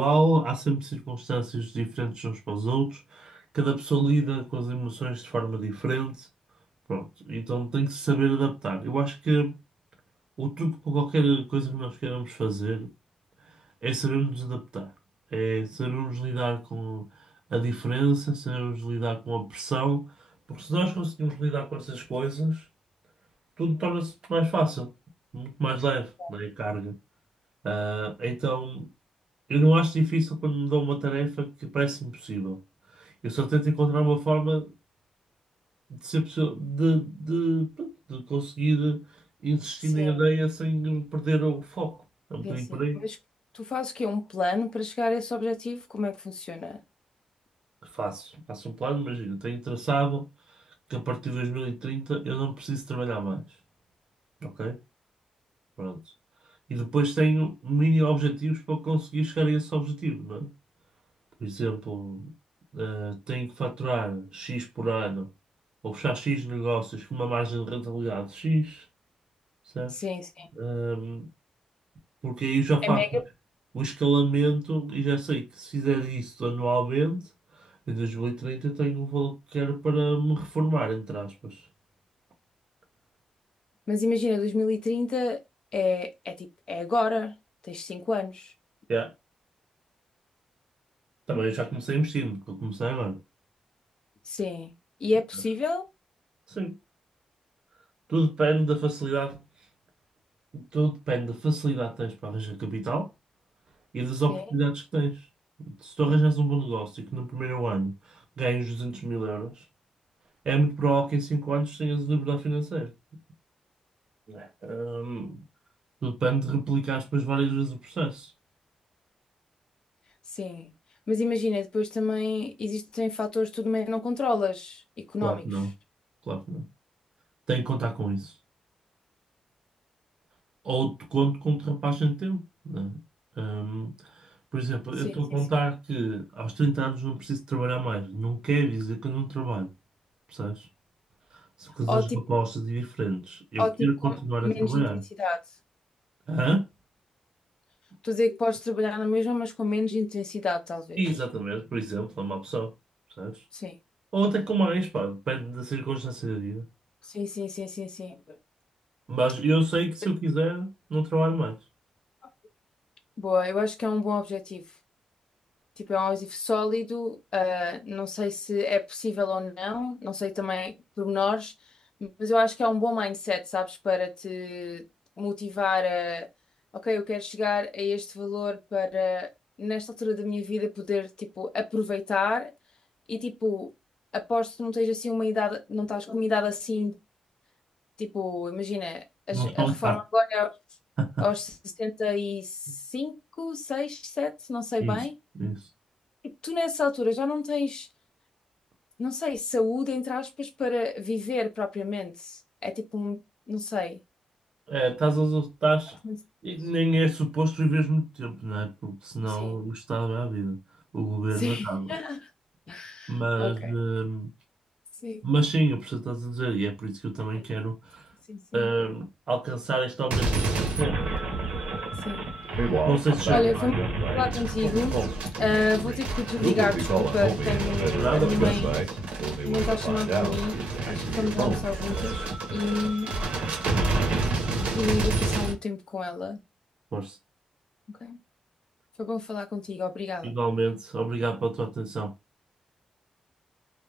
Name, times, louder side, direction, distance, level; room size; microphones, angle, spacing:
voice 1, 0.0-6.3 6.9-9.5 10.4-12.9 13.8-14.9 15.3-17.0 17.5-20.0 20.5-22.6 23.6-24.9 25.3-26.9 27.6-28.9 29.5-32.6 33.0-34.7 36.0-39.0 39.4-42.0 42.3-43.0 47.9-50.2 50.9-53.4 54.4-54.8 55.8-56.0 56.7-60.5 61.4-62.3 62.7-65.3 65.8-68.8 69.7-69.9 70.6-71.3 72.2-73.0 73.7-77.2 77.9-81.6 88.9-89.1 91.3-93.2 96.5-96.7 98.1-99.4 100.5-103.1 103.9-105.2 105.7-107.9 108.4-109.5 110.4-112.9 114.3-115.4 116.0-118.3 125.2-125.7 126.3-126.7 127.5-128.3 130.6-133.0 133.4-133.9 134.5-139.7 140.3-140.7 141.6-145.0 146.3-146.6 151.0-152.7 153.2-153.4 154.1-156.6 159.1-161.6 189.3-190.0 191.0-191.2 192.7-192.8 194.8-195.1 195.4-195.6 204.7-206.0 206.4-210.6 210.9-212.0 213.1-214.3 215.2-218.0 218.5-221.0 222.8-223.8 228.0-228.8 236.9-237.2 240.2-242.1, right 3 dB, 40° right, 0.6 m, -27 dB
voice 2, 42.4-43.2 43.5-46.8 69.9-70.5 72.8-73.2 83.9-85.4 85.7-87.3 87.7-88.5 94.3-94.7 95.0-95.8 104.3-104.4 120.4-120.7 121.1-124.8 125.1-125.4 135.0-135.1 141.9-142.2 143.6-144.2 144.4-144.8 145.2-145.4 148.0-151.0 153.5-153.8 157.1-158.2 163.2-164.6 165.8-171.5 172.0-174.8 175.2-176.3 176.8-179.3 179.6-182.5 183.1-183.7 184.1-187.0 188.0-190.5 191.2-191.5 191.8-192.6 192.9-195.1 196.4-197.9 199.0-203.2 203.5-204.0 206.0-206.2 206.5-206.6 209.4-209.6 211.4-212.2 212.7-213.7 215.0-215.2 218.3-218.7 222.0-222.3 223.3-223.7 224.1-225.0 225.4-228.7 229.4-230.6 230.9-233.2 234.7-236.4 238.0-238.2 239.0-240.3, left 3 dB, 40° left, 0.4 m, -29 dB
sound 1, 220.1-235.5, right 3 dB, 85° right, 0.7 m, -28 dB
2.3 x 2.0 x 3.1 m
wide cardioid pair, 175°, 2 cm